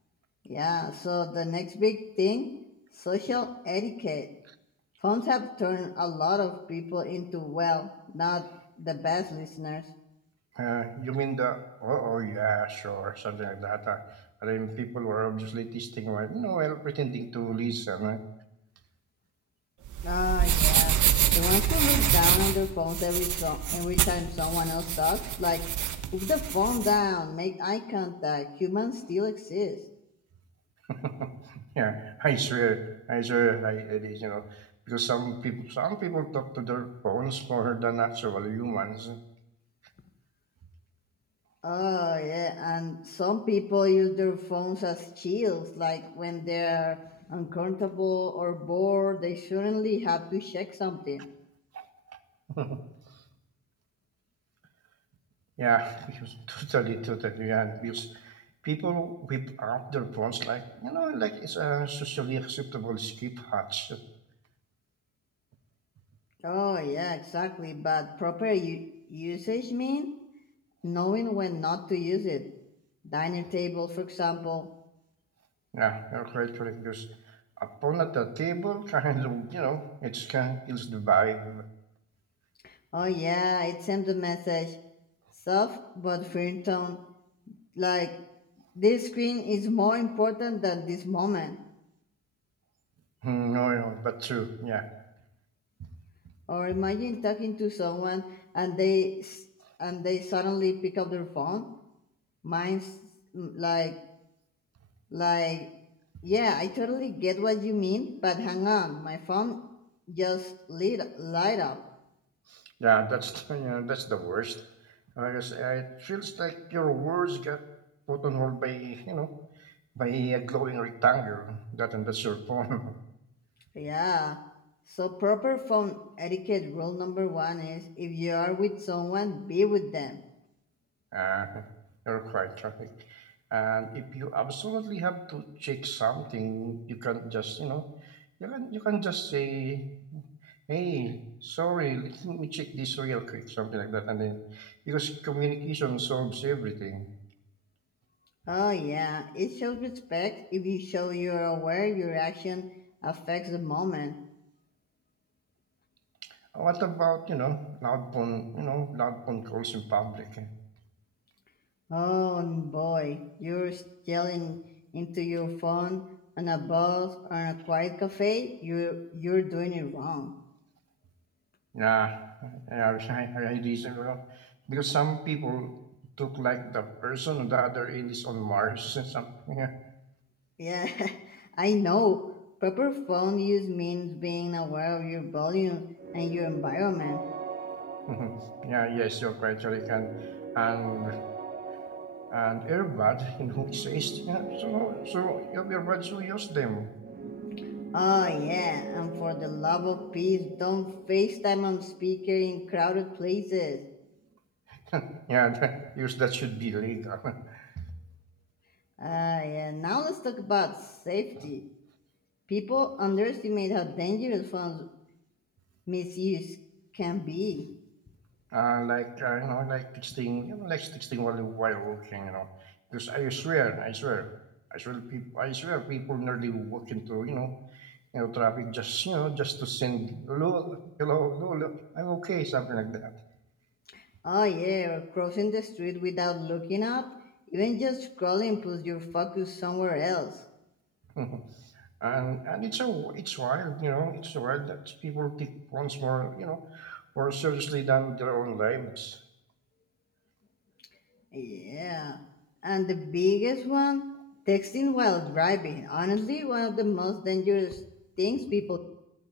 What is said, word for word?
Yeah, so the next big thing, social etiquette. Phones have turned a lot of people into, well, not the best listeners. Uh, you mean the, oh, oh yeah, sure, something like that. Uh, I mean, people were obviously testing, right? No, while pretending to listen. Right? Ah, yes. The ones who look down on their phones every so- every time someone else talks, like, put the phone down, make eye contact. Humans still exist. Yeah, I swear, I swear, I, it is, you know, because some people, some people talk to their phones more than actual humans. Oh yeah, and some people use their phones as shields, like when they're uncomfortable or bored, they suddenly have to check something. Yeah, because totally, totally, yeah, because people whip out their phones like, you know, like it's a socially acceptable skip hatch. Oh yeah, exactly. But proper u- usage mean knowing when not to use it. Dining table, for example. Yeah, you're quite correct, because a phone at the table kind of, you know, it's kind of kills the vibe. Oh yeah, it sends a message. Soft but firm tone. Like this screen is more important than this moment. Hmm, no, no, but true, yeah. Or imagine talking to someone and they s- and they suddenly pick up their phone. Mine's mm, like like yeah, I totally get what you mean, but hang on, my phone just lit light up. Yeah, that's you know, that's the worst. Because uh, it feels like your words got put on hold by you know by a glowing rectangle. That and that's your phone. Yeah. So proper phone etiquette rule number one is if you are with someone, be with them. Uh, you're quite right. And if you absolutely have to check something, you can just you know you can you can just say, "Hey, sorry, let me check this real quick," something like that, and then because communication solves everything. Oh yeah, it shows respect if you show you're aware your action affects the moment. What about, you know, loud phone, you know, loud phone calls in public? Eh? Oh boy, you're yelling into your phone on a bus or in a quiet cafe, you're you're doing it wrong. Yeah, yeah, I, I reason, you know, because some people took like the person on the other end is on Mars and something. Yeah, Yeah, I know. Proper phone use means being aware of your volume and your environment. yeah, yes, you're quite right. And and and earbud, you know, it says, yeah, so so you have earbuds, so use them. Oh yeah, and for the love of peace, don't FaceTime on speaker in crowded places. Yeah, use that should be legal. Ah yeah, now let's talk about safety. People underestimate how dangerous phones misuse can be. Uh, like uh, you know, like texting, you know, like texting while while walking, you know. Because I swear, I swear, I swear, people, I swear, people nearly walk into you know, you know, traffic just you know, just to send hello, hello, hello, hello, I'm okay, something like that. Oh yeah, or crossing the street without looking up, even just scrolling puts your focus somewhere else. and and it's a it's wild, you know, it's wild that people take phones more, you know, more seriously than their own lives. Yeah. And the biggest one, texting while driving. Honestly, one of the most dangerous things people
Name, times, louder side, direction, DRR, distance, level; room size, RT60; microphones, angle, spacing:
voice 1, 0.4-2.5 3.0-4.3 5.0-8.5 8.8-9.8 20.0-21.0 21.3-25.6 26.1-29.8 41.6-47.0 47.3-51.2 66.4-68.8 69.1-70.1 70.8-72.4 73.0-74.7 82.6-84.8 85.5-87.0 87.5-88.1 88.8-91.6 96.5-98.3 98.5-99.4 99.8-101.7 102.4-102.9 103.3-104.0 105.1-105.7 106.2-109.6 110.1-111.8 123.7-124.4 124.9-130.2 148.5-152.7 153.0-154.2 161.9-164.6 164.9-166.0 166.4-170.3 180.6-182.2 182.6-185.8 186.1-187.2 197.9-203.8 209.0-211.6 212.5-214.9 215.9-216.6 216.9-217.7 233.9-237.1 237.5-240.4 251.3-252.2 252.6-254.0 254.5-257.8 258.2-258.8, left 4 dB, 30° left, 11 dB, 2.5 m, -29 dB
voice 2, 10.6-18.3 30.9-39.2 51.7-51.8 52.5-52.8 55.6-64.0 75.7-77.1 77.6-81.6 93.2-95.0 112.5-114.6 115.2-117.7 118.1-119.3 119.6-122.9 131.1-131.7 132.1-147.1 156.2-160.5 171.7-175.8 176.2-179.7 188.1-191.2 192.3-196.9 204.7-207.9 218.5-224.4 224.7-233.1 241.2-241.4 242.0-249.2, right 7 dB, 55° right, 11 dB, 2.3 m, -30 dB
sound 1, 19.9-26.9, right 10 dB, 80° right, 2.6 m, -26 dB
sound 2, 186.0-203.6, right 5 dB, 35° right, 2.0 m, -40 dB
24.0 x 18.5 x 9.2 m, 0.84 s
cardioid pair, 90°, 30 cm